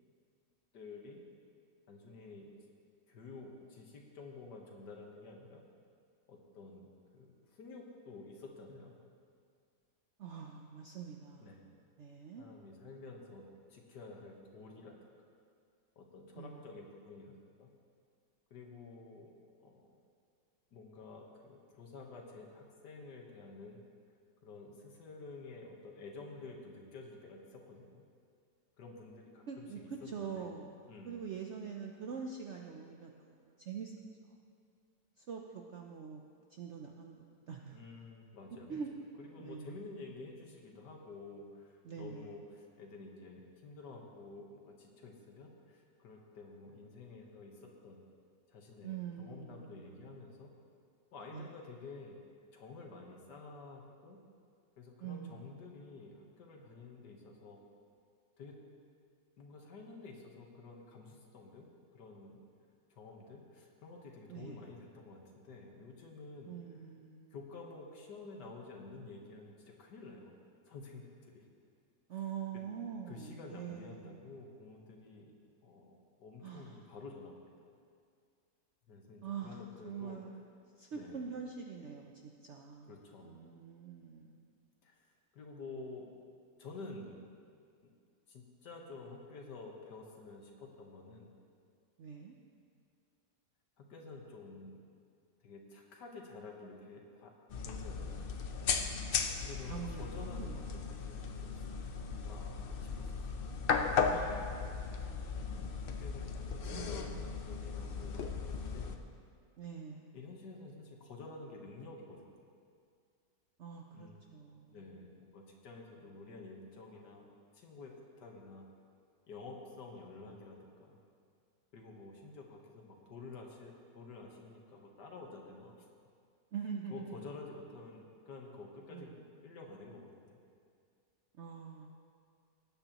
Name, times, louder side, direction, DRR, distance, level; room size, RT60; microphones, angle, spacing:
voice 1, 0.7-1.2 1.9-2.5 3.1-5.6 6.3-9.0 11.4-11.6 12.4-13.4 13.7-15.1 16.0-17.7 18.5-19.3 19.6-20.0 20.7-23.8 24.4-28.0 28.8-30.5 30.9-31.2 37.7-38.8 39.2-48.0 48.5-50.5 51.1-52.2 52.5-54.2 54.8-57.6 58.4-58.7 59.4-62.5 62.9-66.5 67.3-70.4 70.7-71.5 72.1-72.3 73.1-75.4 75.6-77.7 78.9-80.2 80.9-81.3 82.9-83.3 84.8-86.1 86.6-87.3 87.8-87.9 88.3-91.3 93.8-94.8 95.4-97.3 97.6-98.2 99.4-101.8 102.2-103.4 105.3-105.7 106.0-109.0 110.1-112.2 113.9-114.3 114.7-117.3 117.5-117.9 118.2-118.7 119.3-121.0 121.7-125.9 126.9-130.4, left 3 dB, 90° left, 0 dB, 1.9 m, -50 dB
voice 2, 10.2-11.6 12.0-12.5 16.3-16.6 29.5-30.7 31.0-33.9 35.2-35.4 35.7-36.2 36.5-37.8 38.7-38.9 39.4-39.9 41.8-42.4 48.8-50.1 51.3-51.5 55.0-55.4 64.3-64.6 66.4-67.4 72.1-74.3 76.4-76.8 79.2-80.4 80.8-82.9 83.2-84.5 92.0-92.4 99.7-100.8 104.1-104.7 106.7-107.4 109.6-110.1 113.6-114.8 116.0-116.1 126.5-127.3 128.9-129.3 131.4-131.9, right 6 dB, 60° right, 1 dB, 0.8 m, -45 dB
sound 1, 97.5-109.0, left 5 dB, 60° left, 0.5 m, -36 dB
19.0 x 9.0 x 3.0 m, 2.2 s
omnidirectional pair, 1.8 m